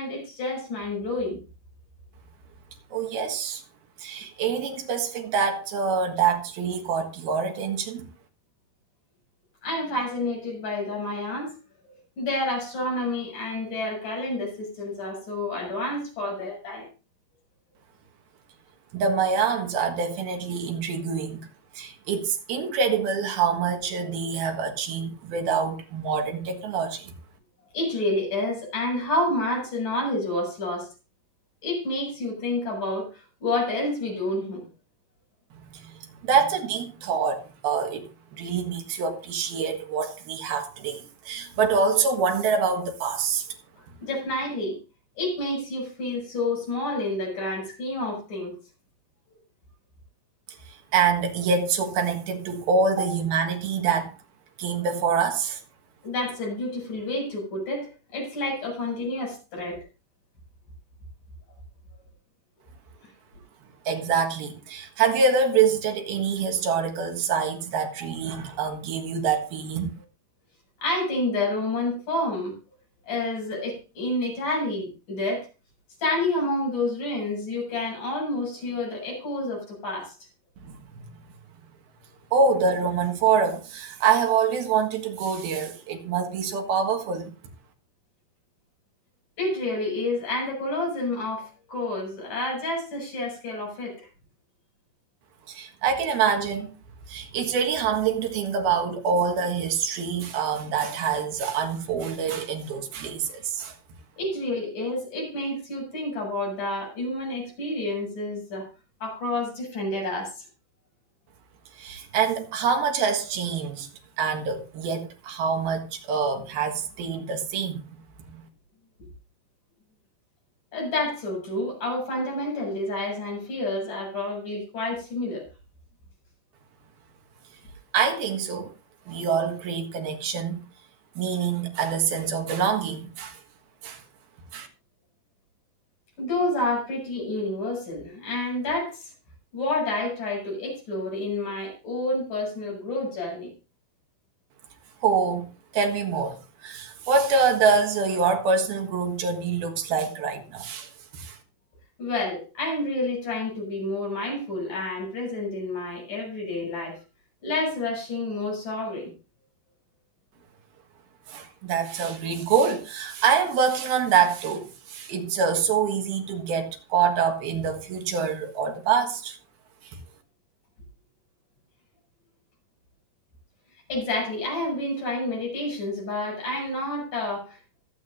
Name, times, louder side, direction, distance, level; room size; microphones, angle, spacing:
voice 1, 0.0-1.4 9.6-11.5 12.2-16.9 27.7-30.9 31.6-34.6 44.0-44.8 45.2-48.6 56.0-59.8 70.8-72.5 73.1-75.5 76.0-80.1 89.4-94.1 104.2-108.7 109.0-110.4 120.7-125.4 136.2-139.1 139.5-143.5 152.0-157.0 157.4-159.1 173.9-177.6, left 2 dB, 55° left, 8.9 m, -29 dB
voice 2, 2.9-3.6 4.0-8.0 18.9-21.4 21.7-27.1 35.7-43.5 50.5-54.2 54.6-55.6 63.8-69.9 80.6-81.0 82.3-87.3 95.5-96.7 97.1-103.8 111.7-113.9 114.2-118.0 118.3-118.4 127.9-128.7 129.1-130.6 131.2-133.4 133.8-134.0 134.5-134.7 145.0-145.5 145.7-151.4 161.3-169.4 169.8-170.0, right 6 dB, 75° right, 3.4 m, -25 dB
25.0 x 8.5 x 2.7 m
omnidirectional pair, 4.5 m